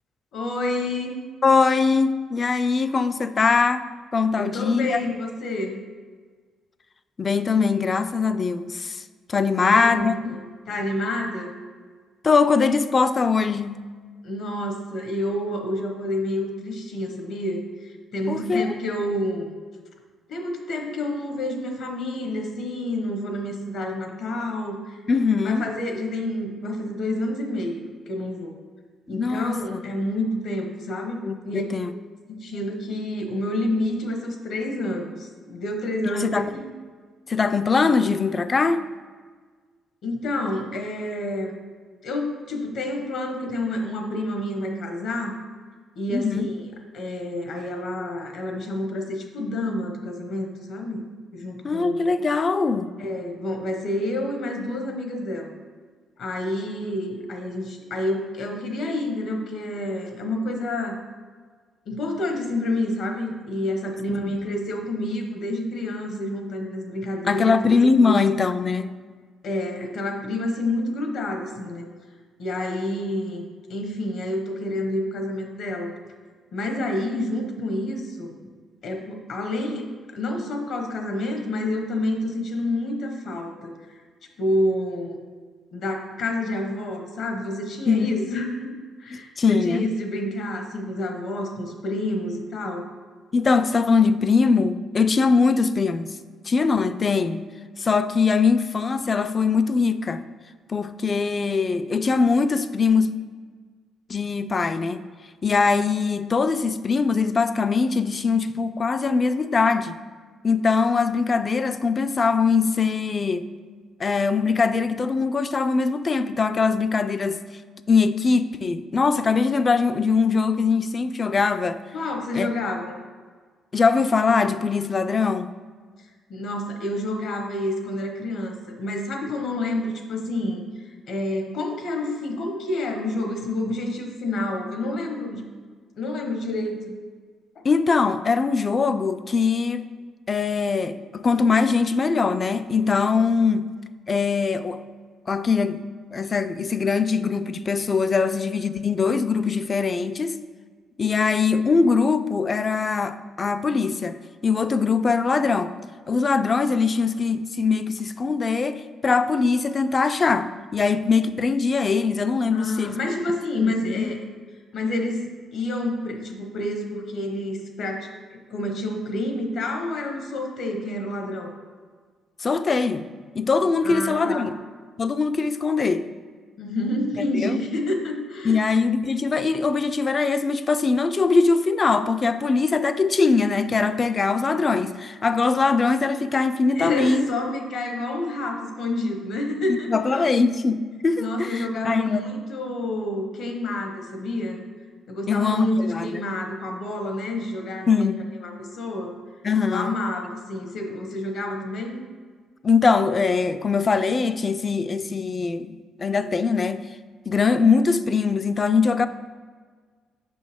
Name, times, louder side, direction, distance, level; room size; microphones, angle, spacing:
voice 1, 0.3-1.2 4.4-5.8 9.6-11.5 14.2-19.5 20.3-25.0 25.4-28.5 29.1-31.6 32.3-36.7 40.0-41.5 42.0-45.4 46.0-51.0 51.3-52.1 53.0-55.5 56.2-61.0 61.9-67.8 68.0-68.2 69.4-71.9 72.4-73.4 73.7-75.9 76.5-78.4 78.8-79.9 80.1-83.7 84.4-85.2 85.7-88.7 89.0-92.9 121.9-122.9 126.3-135.4 136.0-136.8 162.5-164.2 164.7-168.1 168.5-171.6 173.8-174.5 176.6-178.7 186.7-190.3 191.2-194.6 195.1-198.1 198.4-199.2 199.7-202.0, left 1 dB, 70° left, 1.0 m, -29 dB
voice 2, 1.4-3.8 4.1-5.0 7.2-9.0 9.3-10.1 12.2-13.8 18.3-18.7 25.1-25.6 29.1-29.8 31.2-31.9 36.1-36.5 37.3-38.8 46.1-46.5 51.6-52.9 64.1-64.3 67.3-68.9 87.9-88.3 89.4-89.9 93.3-96.1 96.5-97.4 97.8-100.2 100.7-103.1 104.1-105.0 105.4-110.0 110.4-113.5 114.0-117.4 117.9-121.8 122.3-122.5 123.7-125.5 137.6-139.9 140.3-143.7 144.1-144.8 145.3-145.8 146.1-150.4 151.0-154.2 154.4-155.8 156.1-163.0 163.6-164.1 172.4-173.1 173.4-174.5 175.0-176.1 177.4-177.6 178.4-187.3 189.7-192.3 195.3-196.2 197.9-198.2 199.4-200.0 202.6-206.8 207.3-209.1, left 4 dB, 35° left, 0.3 m, -22 dB
6.1 x 5.3 x 3.5 m
cardioid pair, 90°, 0 cm